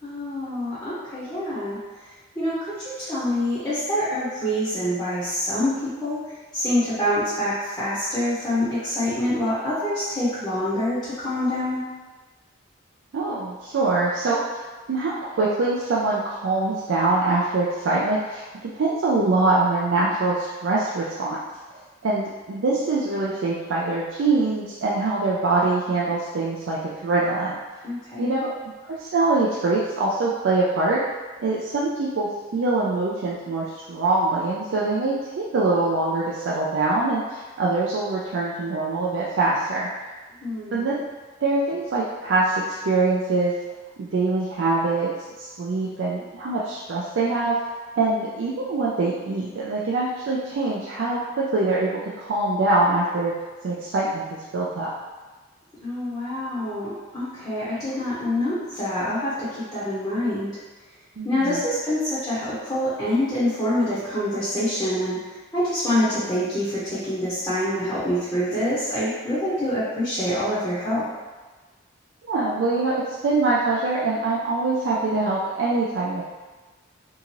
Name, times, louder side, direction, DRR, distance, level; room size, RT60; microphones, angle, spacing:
voice 1, 0.0-1.8 2.3-11.8 27.8-28.4 40.4-40.9 55.8-60.5 61.2-71.1, left 1 dB, 15° left, -11 dB, 0.7 m, -26 dB
voice 2, 13.1-14.4 14.9-18.5 18.7-21.4 22.0-27.5 28.2-28.5 28.8-31.0 31.4-39.9 40.7-40.9 41.4-43.5 44.0-45.1 45.4-47.6 48.0-53.3 53.6-54.9 61.2-61.5 72.3-72.9 73.2-76.2, right 3 dB, 65° right, -6 dB, 0.4 m, -24 dB
2.8 x 2.4 x 2.9 m, 1.3 s
head